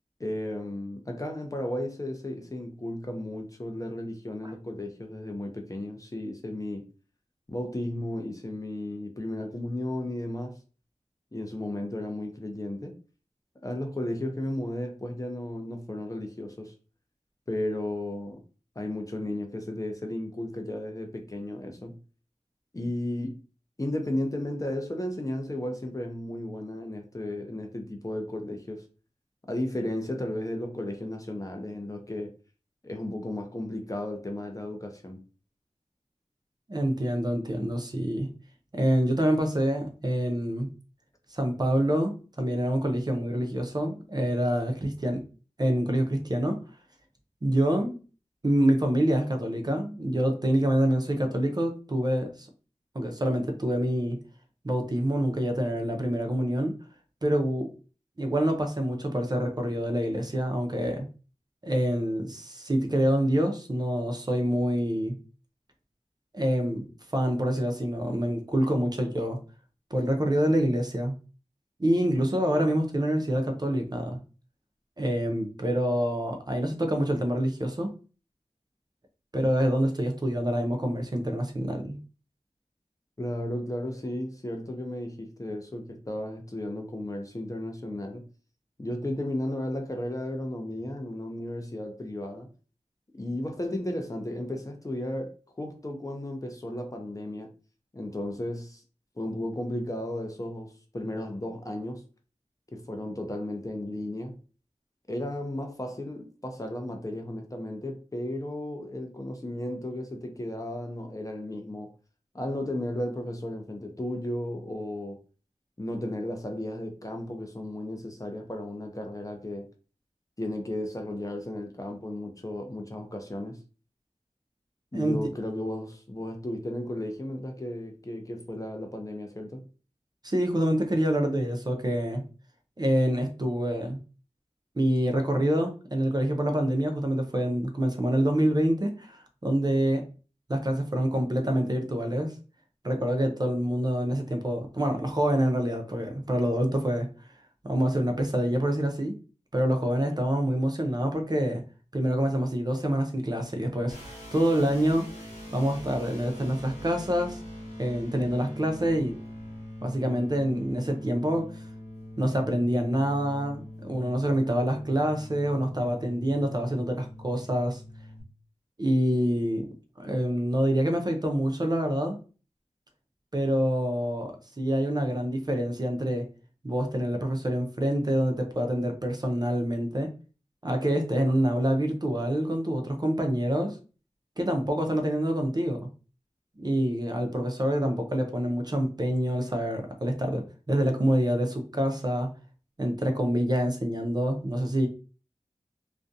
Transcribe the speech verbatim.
Em, acá en Paraguay se, se, se inculca mucho la religión en los colegios desde muy pequeños. Sí, hice mi bautismo, hice mi primera comunión y demás, y en su momento era muy creyente. A los colegios que me mudé después ya no, no fueron religiosos, pero hay muchos niños que se les, se les inculca ya desde pequeño eso. Y independientemente de eso, la enseñanza igual siempre es muy buena en este, en este tipo de colegios, a diferencia tal vez de los colegios nacionales, en los que es un poco más complicado el tema de la educación. Entiendo, entiendo, sí. Eh, yo también pasé en San Pablo, también era un colegio muy religioso, era cristiano, en un colegio cristiano. Yo, mi familia es católica, yo técnicamente también soy católico, tuve, aunque solamente tuve mi bautismo, nunca llegué a tener la primera comunión, pero u- igual no pasé mucho por ese recorrido de la iglesia, aunque en, sí creo en Dios, no soy muy em, fan, por decirlo así, no me inculco mucho yo por el recorrido de la iglesia. Y incluso ahora mismo estoy en la Universidad Católica, em, pero ahí no se toca mucho el tema religioso, pero es donde estoy estudiando ahora mismo comercio internacional. Claro, claro, sí, cierto que me dijiste eso, que estabas estudiando comercio internacional. Yo estoy terminando ahora la carrera de agronomía en una universidad privada y bastante interesante. Empecé a estudiar justo cuando empezó la pandemia, entonces fue un poco complicado esos primeros dos años que fueron totalmente en línea. Era más fácil pasar las materias, honestamente, pero el conocimiento que se te quedaba no era el mismo al no tener al profesor enfrente tuyo o no tener las salidas de campo que son muy necesarias para una carrera que tiene que desarrollarse en el campo en mucho, muchas ocasiones. Yo Enti- creo que vos, vos estuviste en el colegio mientras que, que, que fue la, la pandemia, ¿cierto? sí, justamente quería hablar de eso, que en, estuve, mi recorrido en el colegio por la pandemia justamente fue en, comenzamos en el dos mil veinte, donde las clases fueron completamente virtuales. Recuerdo que todo el mundo en ese tiempo, bueno, los jóvenes en realidad, porque para los adultos fue, vamos a hacer una pesadilla por decir así, pero los jóvenes estábamos muy emocionados porque primero comenzamos así dos semanas sin clase y después todo el año vamos a estar en, en nuestras casas, eh, teniendo las clases y básicamente en ese tiempo no se aprendía nada, uno no se conectaba a las clases, uno estaba atendiendo, estaba haciendo otras cosas y eh, no diría que me afectó mucho, la verdad, pero sí hay una gran diferencia entre vos tener al profesor enfrente donde te pueda atender personalmente a que estés en un aula virtual con tus otros compañeros que tampoco están atendiendo contigo. Y al profesor que tampoco le pone mucho empeño al saber, al estar desde la comodidad de su casa, entre comillas, enseñando. No sé si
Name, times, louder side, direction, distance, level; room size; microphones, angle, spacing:
voice 1, 0.2-6.9 7.5-10.6 11.3-13.0 13.6-16.7 17.5-18.4 18.8-22.0 22.7-23.4 23.8-28.8 29.5-32.3 32.8-35.2 83.2-88.3 88.8-92.5 93.1-97.5 97.9-98.8 99.2-102.1 102.7-104.4 105.1-111.9 112.3-115.2 115.8-119.7 120.4-123.6 124.9-129.6, left 1 dB, 30° left, 0.5 m, -34 dB
voice 2, 36.7-38.3 38.7-40.7 41.3-45.2 45.6-46.6 47.4-48.0 48.4-52.5 52.9-54.2 54.6-56.7 57.2-57.7 58.2-61.1 61.6-65.2 66.3-66.8 67.1-69.4 69.9-71.1 71.8-74.2 75.0-77.9 79.3-82.0 124.9-125.2 130.2-132.2 132.8-134.0 134.8-140.1 140.5-142.3 142.8-147.1 147.6-149.1 149.5-151.6 151.9-154.0 154.3-155.1 155.5-157.4 157.8-159.1 159.8-161.6 162.2-167.8 168.8-169.7 170.0-172.2 173.3-176.3 176.6-180.1 180.6-183.8 184.4-185.9 186.6-192.3 192.8-194.9, right 1 dB, 35° right, 0.5 m, -26 dB
sound 1, 153.9-168.2, left 1 dB, 70° left, 1.0 m, -43 dB
2.5 x 2.2 x 2.5 m
wide cardioid pair, 45°, 12 cm